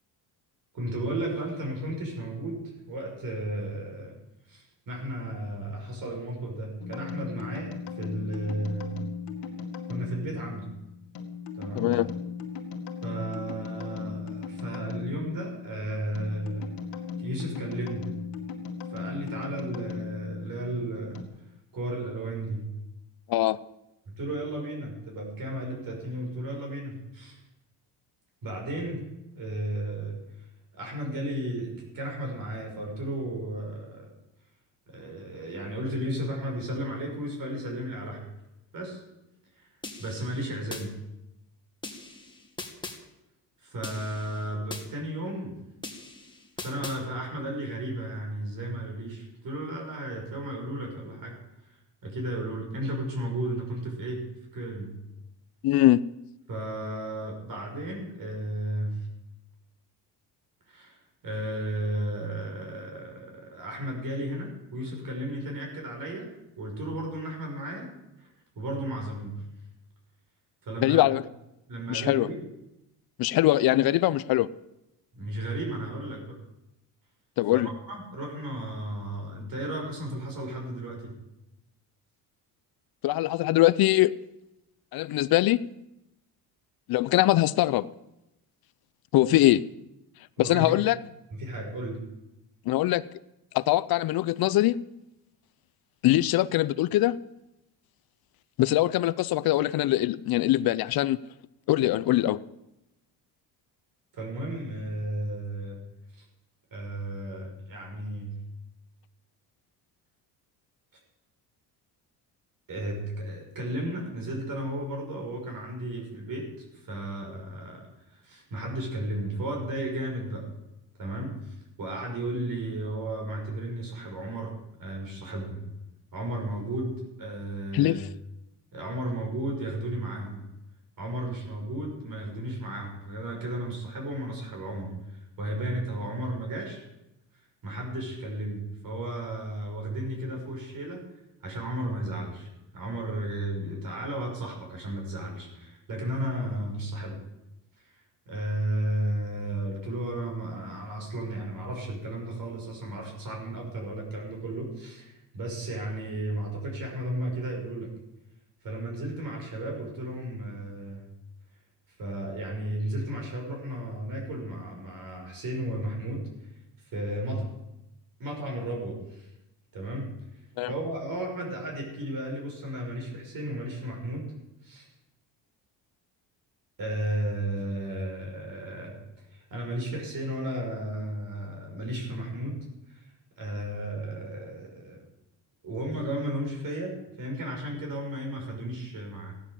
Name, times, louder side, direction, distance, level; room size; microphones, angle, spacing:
voice 1, 0.7-4.2 4.5-7.7 8.0-9.0 9.9-10.6 11.6-11.9 13.0-16.7 17.2-18.1 18.9-21.2 21.7-22.7 24.1-27.4 28.4-29.0 29.3-30.2 30.7-34.1 34.9-38.2 38.7-39.0 39.6-39.7 40.0-40.9 43.6-45.5 46.6-51.3 52.0-54.2 54.5-54.9 56.5-59.1 60.7-66.3 66.6-67.9 68.2-68.3 68.6-69.3 70.6-71.0 71.7-72.4 75.1-76.4 77.5-77.6 77.9-81.2 89.3-89.4 90.4-90.8 91.4-92.0 104.1-105.8 106.7-108.3 112.7-116.4 116.8-120.4 121.0-124.5 124.8-125.6 126.1-128.0 128.7-130.4 131.0-136.9 137.6-141.0 141.4-147.2 148.3-157.9 158.6-161.0 162.0-166.2 166.9-167.5 168.2-169.3 169.7-170.1 170.6-174.2 174.6-174.9 176.8-179.0 179.3-182.5 182.9-183.0 183.4-185.0 185.6-189.3, right 1 dB, 55° right, 6.0 m, -34 dB
sound 1, 6.8-21.2, left 6 dB, 80° left, 2.2 m, -37 dB
voice 2, 11.8-12.1 23.3-23.6 55.6-56.0 70.8-71.2 71.9-72.3 73.2-74.5 77.4-77.7 83.0-84.1 84.9-85.6 86.9-87.9 89.1-89.6 90.4-91.0 92.7-93.0 93.5-94.8 96.0-97.2 98.6-101.2 101.7-102.4 127.7-128.1 170.6-170.7, left 15 dB, 60° left, 0.7 m, -22 dB
sound 2, 39.8-40.9 41.8-43.0 43.8-44.9 45.8-47.0, left 3 dB, 10° left, 2.2 m, -41 dB
15.5 x 10.0 x 7.4 m
cardioid pair, 95°, 41 cm